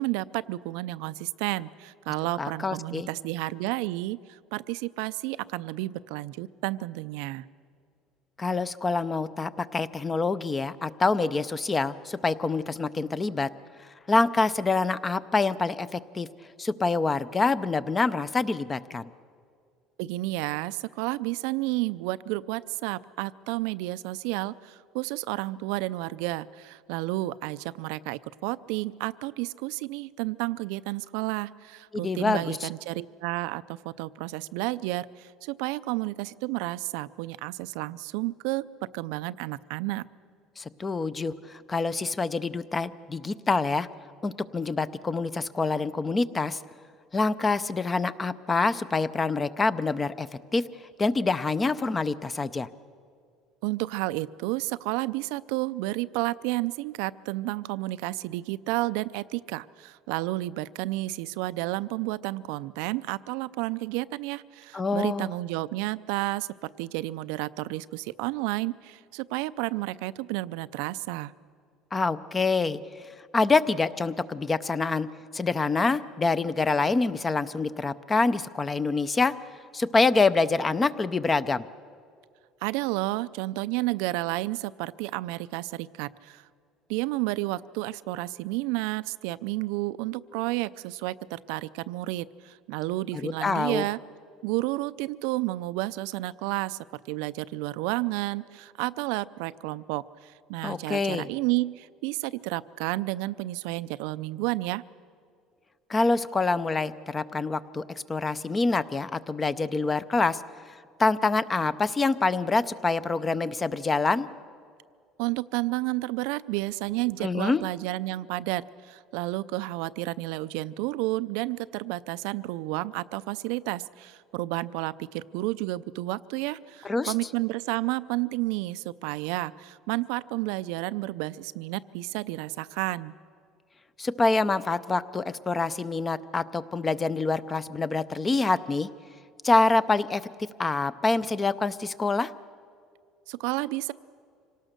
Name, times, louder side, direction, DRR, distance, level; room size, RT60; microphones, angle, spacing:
voice 1, 0.0-7.5 20.0-38.7 38.9-40.0 53.6-71.3 82.6-86.4 86.9-94.0 94.4-96.8 97.1-104.8 115.2-133.1 143.3-143.9, right 19 dB, 85° right, 15 dB, 0.4 m, -31 dB
voice 2, 2.4-3.1 8.4-13.5 14.1-16.3 16.6-19.0 31.9-32.7 40.6-43.9 44.2-46.6 47.1-50.3 50.5-50.6 51.0-52.7 64.7-65.3 71.9-72.8 73.3-75.1 75.3-79.3 79.7-81.6 93.1-93.9 100.6-101.3 105.9-107.8 108.1-110.4 111.0-114.3 117.2-117.6 126.8-127.1 134.0-138.9 139.4-140.2 140.6-142.3, left 3 dB, 15° left, 16 dB, 0.5 m, -26 dB
25.5 x 18.0 x 6.6 m, 2.2 s
cardioid pair, 150°, 0 cm